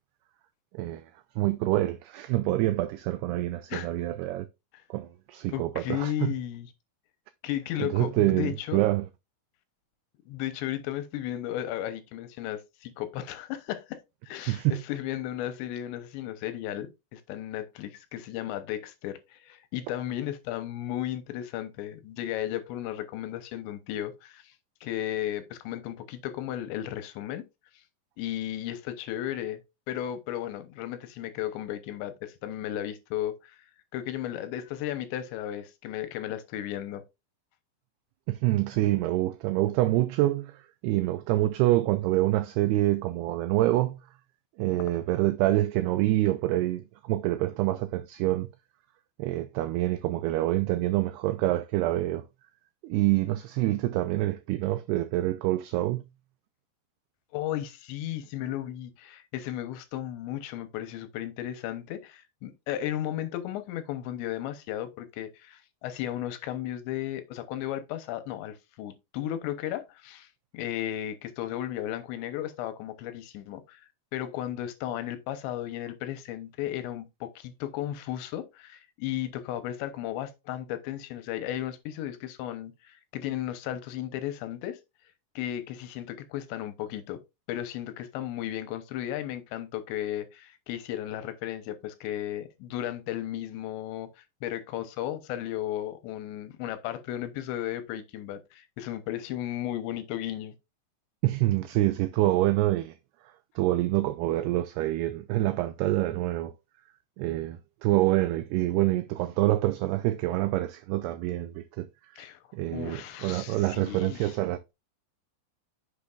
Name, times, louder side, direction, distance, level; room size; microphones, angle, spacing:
voice 1, 1.4-4.5 4.9-6.3 7.8-9.1 14.5-14.8 38.3-44.0 44.6-48.5 49.2-52.2 52.8-56.0 101.2-102.9 103.6-106.5 107.2-111.9 112.5-114.7, right 16 dB, 90° right, 2.3 m, -26 dB
voice 2, 5.5-6.7 7.4-8.8 10.3-14.0 14.2-24.5 24.8-27.5 28.2-29.6 29.9-33.7 33.9-37.0 57.3-84.8 85.4-87.2 87.5-100.5 112.2-112.4 112.7-114.4, left 12 dB, 80° left, 3.0 m, -35 dB
9.8 x 7.0 x 2.4 m
omnidirectional pair, 5.2 m